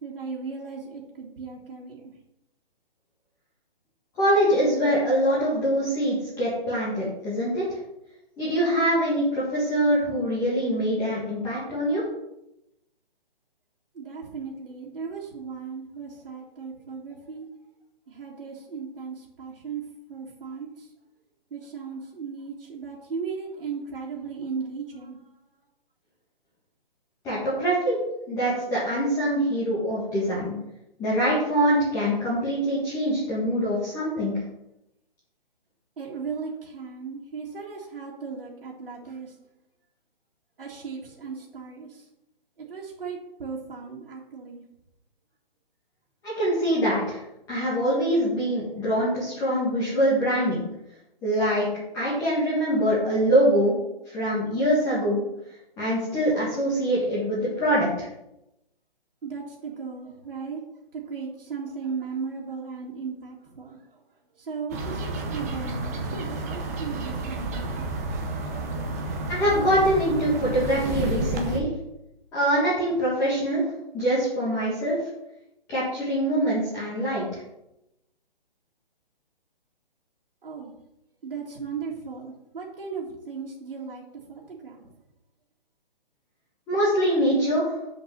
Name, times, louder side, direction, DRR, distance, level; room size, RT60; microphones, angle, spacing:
voice 1, 0.0-2.1 13.9-17.5 18.1-19.8 20.1-20.9 21.5-25.3 36.0-39.4 40.6-42.1 42.6-44.6 59.2-60.6 60.9-64.1 64.4-67.9 80.4-80.7 81.2-84.9, right 5 dB, 65° right, -3 dB, 2.2 m, -36 dB
voice 2, 4.2-7.8 8.4-12.0 27.2-28.0 28.3-30.5 31.0-34.3 46.2-47.2 47.5-50.6 51.2-51.7 51.9-53.8 54.1-55.2 55.8-58.1 69.3-71.7 72.3-73.6 73.9-74.9 75.7-77.4 86.7-87.8, equal, 10° left, -9 dB, 1.7 m, -24 dB
sound 1, 64.7-71.6, right 2 dB, 15° right, 0.8 m, -30 dB
6.7 x 5.2 x 6.9 m, 0.86 s
hypercardioid pair, 165°, 29 cm